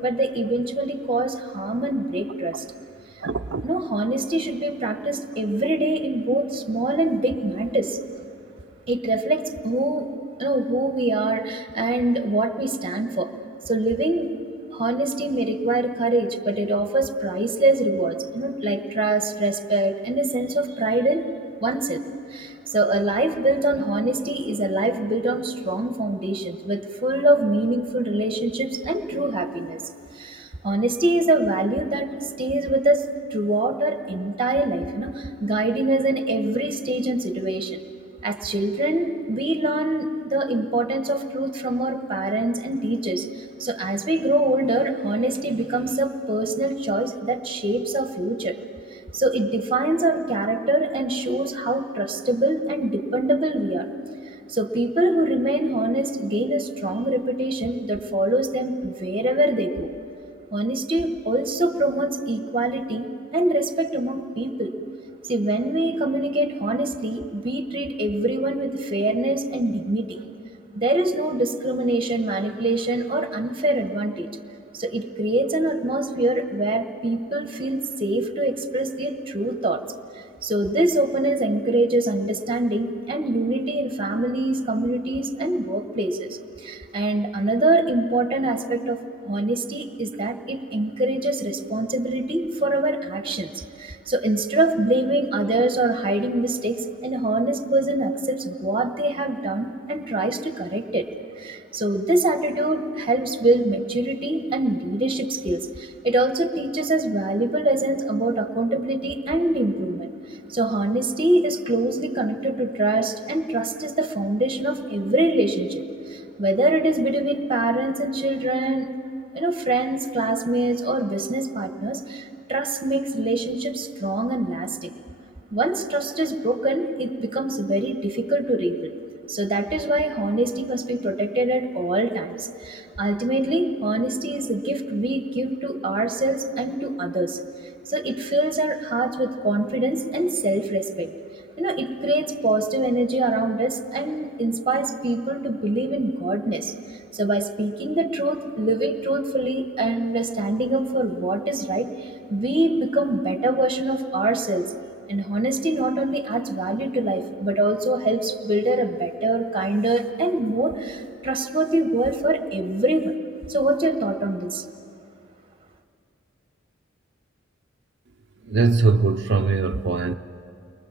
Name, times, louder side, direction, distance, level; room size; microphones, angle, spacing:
voice 1, 0.0-2.6 3.6-8.0 8.9-10.0 10.4-13.3 13.6-14.3 14.7-21.2 21.6-22.0 22.3-29.8 30.2-32.1 32.4-33.0 33.3-37.8 38.2-43.3 43.6-48.6 49.1-53.9 54.5-59.9 60.5-64.7 65.3-70.1 70.7-74.3 74.7-79.8 80.4-86.3 86.6-89.0 89.2-93.5 93.8-101.1 101.4-110.1 110.5-115.8 116.1-118.9 119.3-124.9 125.5-128.9 129.3-137.4 137.9-141.1 141.6-146.7 147.1-154.7 155.1-163.1 163.5-164.6, right 2 dB, 30° right, 1.3 m, -24 dB
voice 2, 3.2-3.6 168.5-170.1, right 4 dB, 65° right, 0.6 m, -21 dB
30.0 x 23.0 x 7.4 m
head